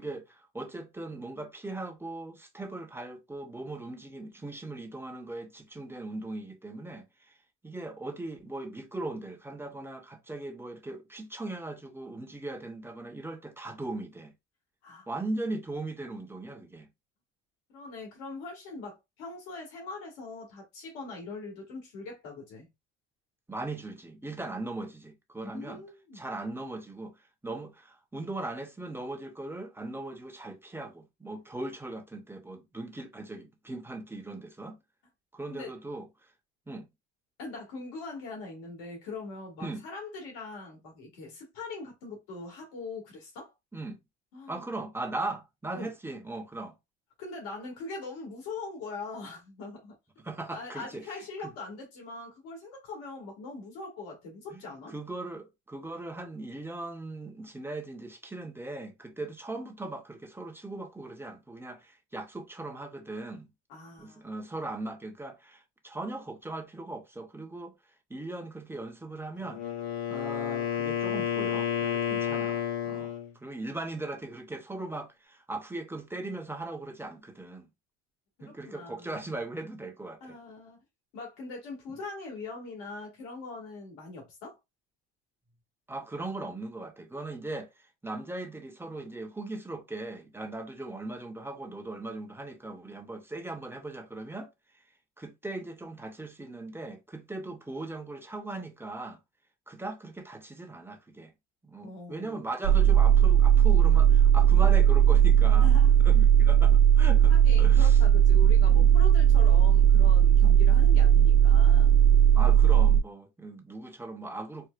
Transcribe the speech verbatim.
이게 어쨌든 뭔가 피하고 스텝을 밟고 몸을 움직이는 중심을 이동하는 거에 집중된 운동이기 때문에 이게 어디 뭐 미끄러운 데를 간다거나 갑자기 뭐 이렇게 휘청해 가지고 움직여야 된다거나 이럴 때 다 도움이 돼. 아 완전히 도움이 되는 운동이야 그게. 그러네. 그럼 훨씬 막 평소에 생활에서 다치거나 이럴 일도 좀 줄겠다. 그지? 많이 줄지. 일단 안 넘어지지. 그걸 하면 음. 잘 안 넘어지고 너무 운동을 안 했으면 넘어질 거를 안 넘어지고 잘 피하고 뭐 겨울철 같은 때 뭐 눈길 아니 저기 빙판길 이런 데서 그런 근데 데서도 음. 아 나 궁금한 게 하나 있는데 그러면 막 음. 사람들이랑 막 이렇게 스파링 같은 것도 하고 그랬어? 음. 아 그럼. 아 나? 난 어. 했지. 어 그럼. 근데 나는 그게 너무 무서운 거야. 아 아직 그렇지. 할 그 실력도 안 됐지만 그걸 생각하면 막 너무 무서울 것 같아. 무섭지 않아? 그거를 그거를 한 일 년 지나야지 인제 시키는데 그때도 처음부터 막 그렇게 서로 치고받고 그러지 않고 그냥 약속처럼 하거든. 그 스 아. 어 서로 안 맞게. 그러니까 전혀 걱정할 필요가 없어. 그리고 일 년 그렇게 연습을 하면 어 그게 쪼금 보여. 그래서 괜찮아. 어. 그리고 일반인들한테 그렇게 서로 막 아프게끔 때리면서 하라고 그러지 않거든. 그 그러니까 그렇구나. 걱정하지 말고 해도 될 것 같아. 아. 막 근데 좀 음. 부상의 위험이나 그런 거는 많이 없어? 아 그런 건 없는 것 같아. 그거는 인제 남자애들이 서로 이제 호기스럽게 "야 나도 좀 얼마 정도 하고 너도 얼마 정도 하니까 우리 한번 세게 한번 해 보자." 그러면 그때 이제 좀 다칠 수 있는데 그때도 보호 장구를 차고 하니까 그닥 그렇게 다치진 않아 그게. 어 왜냐면 어. 맞아서 좀 아프 아프고 그러면 "아 그만해." 그럴 거니까. 하긴 그렇다. 그치. 우리가 뭐 프로들처럼 그런 경기를 하는 게 아니니까. 아 그럼 뭐 음 누구처럼 뭐 악으로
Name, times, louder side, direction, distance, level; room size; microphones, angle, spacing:
voice 1, 0.0-7.1 7.6-14.3 15.1-16.9 23.5-25.8 26.1-27.1 27.4-34.8 35.3-36.1 36.7-36.9 39.6-39.8 43.7-44.0 44.5-46.8 50.2-51.5 54.5-63.4 64.0-67.8 68.1-69.6 70.1-73.1 73.4-77.7 78.4-80.4 85.9-87.7 88.0-94.5 95.2-99.2 99.7-101.3 101.6-105.7 106.0-108.0 108.6-108.9 112.3-114.7, right 2 dB, 5° right, 0.7 m, -39 dB
voice 2, 17.7-22.7 25.5-26.2 35.5-35.7 37.4-43.5 44.3-44.7 45.7-45.9 47.2-50.0 50.5-54.9 63.7-64.3 78.4-79.1 80.2-80.8 81.1-84.6 101.8-102.5 105.6-105.9 107.3-111.9, left 3 dB, 85° left, 2.0 m, -42 dB
Wind instrument woodwind instrument, 69.4-73.3, left 9 dB, 65° left, 1.3 m, -31 dB
sound 1, 102.6-113.0, right 9 dB, 90° right, 0.5 m, -18 dB
4.5 x 2.3 x 2.4 m
supercardioid pair, 95°, 33 cm